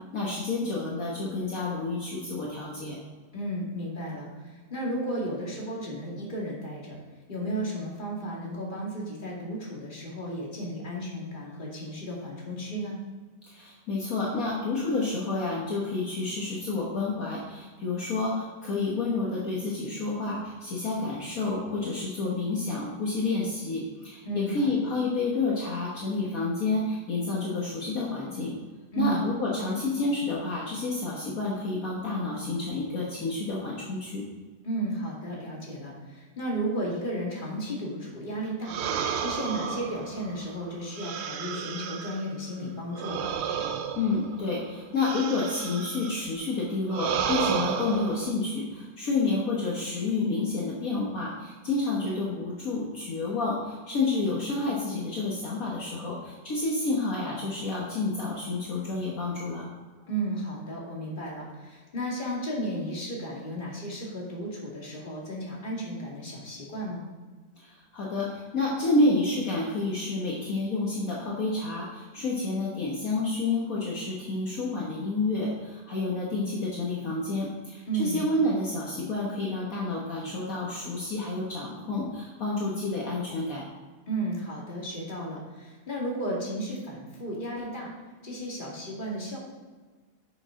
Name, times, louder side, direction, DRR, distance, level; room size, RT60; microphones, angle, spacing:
voice 1, 0.1-3.0 13.5-28.5 29.0-34.3 44.0-59.6 67.6-83.7, left 3 dB, 60° left, -4 dB, 1.7 m, -29 dB
voice 2, 3.3-7.0 7.3-13.0 24.3-24.7 28.9-29.3 34.6-43.3 60.0-67.0 77.9-78.3 84.1-87.9 88.2-89.4, right 1 dB, 30° left, -4 dB, 2.4 m, -34 dB
sound 1, 38.7-42.3 42.9-46.3 46.9-48.3, right 7 dB, 70° right, 0.6 m, -32 dB
10.5 x 6.5 x 3.7 m, 1.4 s
omnidirectional pair, 1.7 m